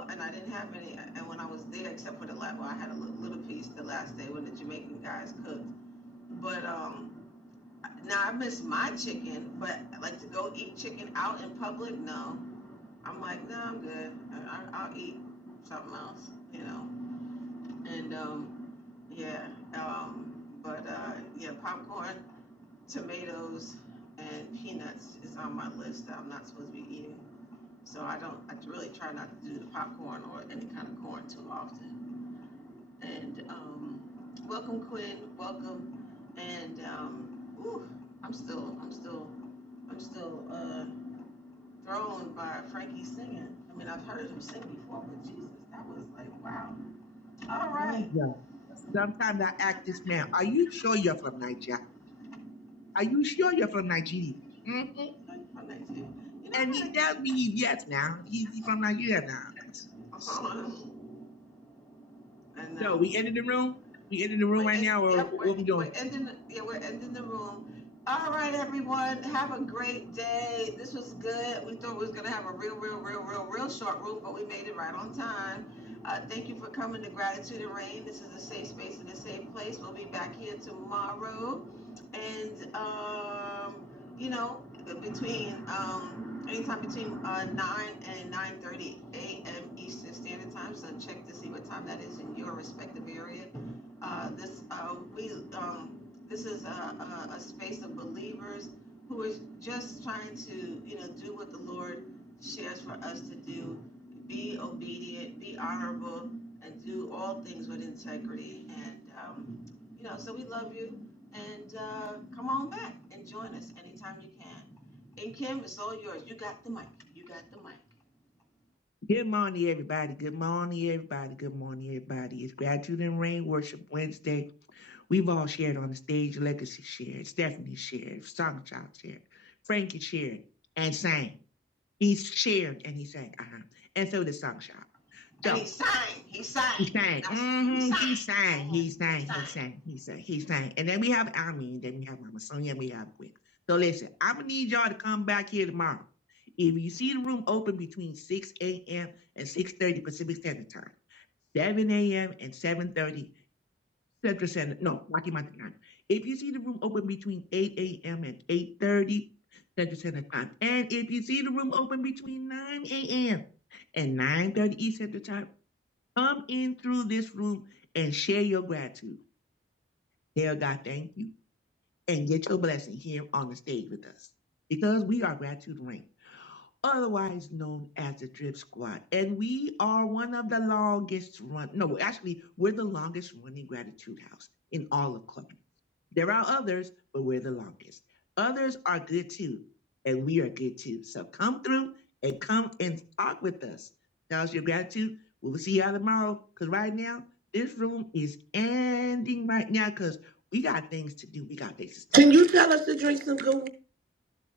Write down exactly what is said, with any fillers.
and I didn't have any, and when I was there, except for the last, well, I had a little, little piece the last day when the Jamaican guys cooked. But um, now I miss my chicken, but like to go eat chicken out in public, no. I'm like, no, I'm good. I, I'll eat something else, you know. And um, yeah, um, but uh, yeah, popcorn, tomatoes, and peanuts is on my list that I'm not supposed to be eating. So I don't, I really try not to do the popcorn or any kind of corn too often. And um, welcome, Quinn, welcome. And um, ooh, I'm still, I'm still, I'm still uh, thrown by Frankie singing. I mean, I've heard him sing before, but Jesus, that was like, wow. All right. Yeah. Sometimes I ask this man, are you sure you're from Nigeria? Are you sure you're from Nigeria? Mm-hmm. From Nigeria. You know, and he tells me he's yes now. He's, he's from Nigeria now. Uh-huh. And, uh, so we ended the room? We ended the room right end, now? Or yeah, what are we doing? We're ending the, yeah, we're ending the room. All right, everyone. Have a great day. This was good. We thought we was going to have a real, real, real, real, real short room, but we made it right on time. Uh, thank you for coming to Gratitude and Rain. This is a safe space and a safe place. We'll be back here tomorrow. And, um, you know, between, um, anytime between uh, nine and nine thirty a m Eastern Standard Time. So check to see what time that is in your respective area. Uh, this, uh, we, um, this is a, a, a space of believers who is just trying to, you know, do what the Lord shares for us to do. Be obedient, be honorable, and do all things with integrity. And, um, you know, so we love you. And uh, come on back and join us anytime you can. And Kim, it's all yours. You got the mic. You got the mic. Good morning, everybody. Good morning, everybody. Good morning, everybody. It's Gratitude and Rain Worship Wednesday. We've all shared on the stage. Legacy shared. Stephanie shared. Songchild shared. Frankie shared and sang. He shared and he sang. Uh-huh. And so did Songchild. So, and he sang, he sang. He sang. Mm-hmm. He sang. He sang. He sang. He sang. He sang. He sang. And then we have Ami, and then we have Mama Sonia, and we have Gwen. So listen, I'm going to need y'all to come back here tomorrow. If you see the room open between six a m and six thirty Pacific Standard Time, seven a m and seven thirty Central Standard, no, Rocky Mountain Time. If you see the room open between eight a m and eight thirty Central Standard Time, and if you see the room open between nine a m and nine thirty East Central Time, come in through this room and share your gratitude. Tell God thank you and get your blessing here on the stage with us, because we are Gratitude Rain, otherwise known as the Drip Squad, and we are one of the longest run. No, actually, we're the longest running Gratitude House in all of Clubhouse. There are others, but we're the longest. Others are good too, and we are good too. So come through and come and talk with us. Tell us your gratitude. We'll see y'all tomorrow, because right now, this room is ending right now because we got things to do. We got things to start. Can you tell us to drink some cool?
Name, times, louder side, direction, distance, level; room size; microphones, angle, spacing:
voice 1, 0.0-48.2 48.5-49.2 49.4-50.8 51.6-53.1 53.9-57.6 58.2-63.2 63.6-65.5 65.8-117.8 135.4-136.9 137.2-138.8 139.1-139.6, equal, 15° left, 1.8 m, -39 dB
voice 2, 47.8-48.3 48.9-51.8 52.9-54.3 54.7-55.1 56.5-59.9 60.2-60.4 62.8-63.7 64.1-65.9 119.1-124.5 124.8-129.2 129.7-130.4 130.8-131.3 132.0-133.6 134.0-134.8 135.1-135.6 136.9-143.3 143.7-146.0 146.6-149.1 149.4-150.8 151.1-151.2 151.5-153.3 154.2-155.7 156.1-159.2 159.8-163.4 163.7-165.5 166.2-167.6 167.9-169.2 170.4-171.3 172.1-174.1 174.8-184.3 184.7-185.4 186.1-186.9 187.1-187.7 188.4-189.6 190.0-191.9 192.2-193.9 194.3-195.1 195.4-197.2 197.5-200.2 200.5-202.0, left 3 dB, 65° left, 0.6 m, -30 dB
voice 3, 202.1-203.7, right 3 dB, 50° right, 0.5 m, -20 dB
12.0 x 7.5 x 2.5 m
head